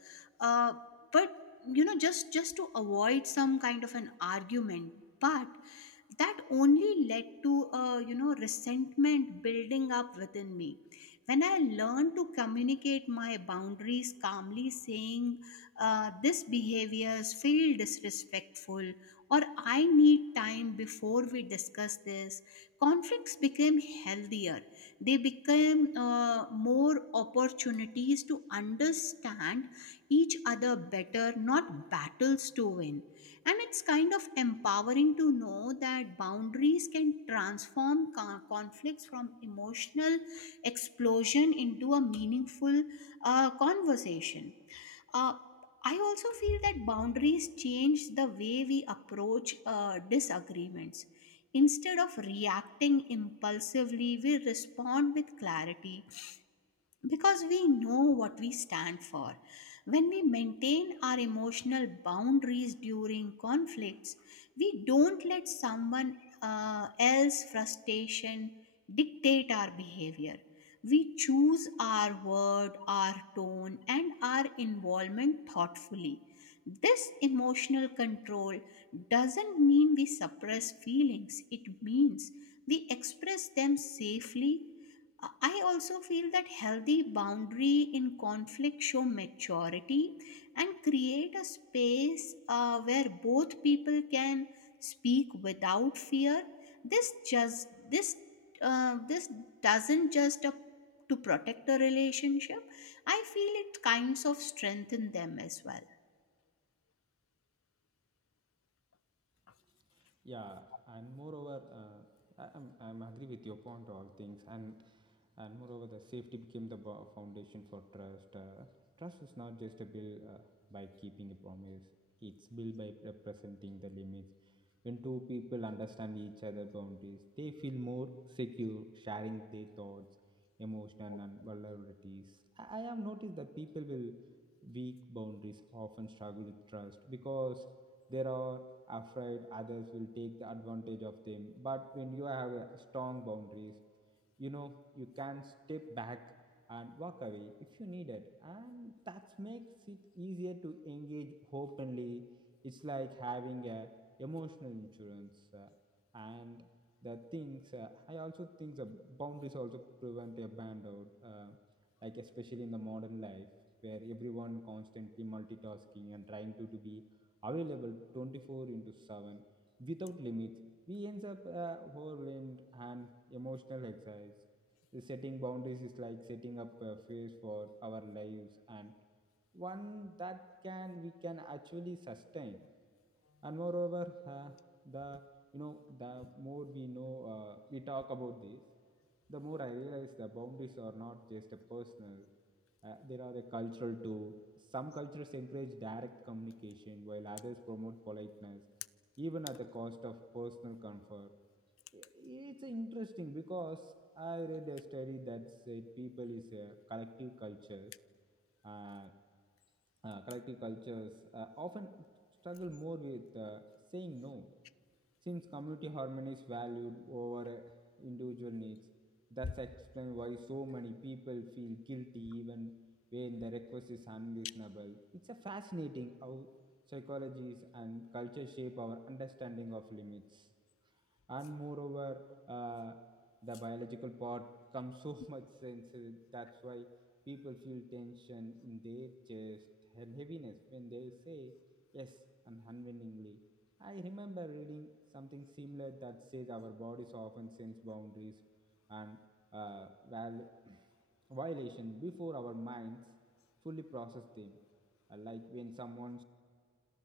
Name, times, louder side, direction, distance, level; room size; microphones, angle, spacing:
voice 1, 0.1-0.8 1.1-1.3 1.6-4.9 5.2-5.9 6.2-10.8 11.3-19.0 19.3-24.6 25.0-33.0 33.4-45.4 45.8-51.0 51.5-56.3 57.0-68.5 68.9-70.4 70.8-76.2 76.7-78.6 78.9-82.3 82.7-84.7 85.2-94.5 94.8-96.5 96.8-98.1 98.6-100.6 101.1-105.8 131.1-131.2, left 5 dB, 80° left, 0.7 m, -31 dB
voice 2, 110.2-112.0 112.4-115.0 115.4-118.7 119.0-121.9 122.2-124.3 124.8-130.1 130.6-134.2 134.6-137.7 138.1-143.8 144.4-146.2 146.7-147.5 147.8-152.3 152.6-153.9 154.2-155.7 156.1-156.7 157.0-161.6 162.0-163.5 163.8-167.0 167.4-169.4 169.8-170.6 170.9-174.3 174.9-178.9 179.5-182.6 183.4-184.6 184.8-185.2 185.5-188.6 189.3-192.3 192.8-194.4 194.7-198.6 199.2-201.3 201.9-207.9 208.6-209.1 210.0-212.0 212.4-213.7 213.9-214.5 215.3-217.7 218.0-218.8 219.3-222.8 223.1-225.0 225.2-226.5 226.9-230.5 231.3-233.0 233.4-236.9 237.3-239.6 239.9-241.5 241.9-242.2 242.5-243.4 243.8-248.3 248.9-249.2 249.5-250.8 251.3-253.0 253.6-254.6 255.1-256.2, right 1 dB, 25° right, 1.0 m, -44 dB
27.0 x 27.0 x 8.1 m
head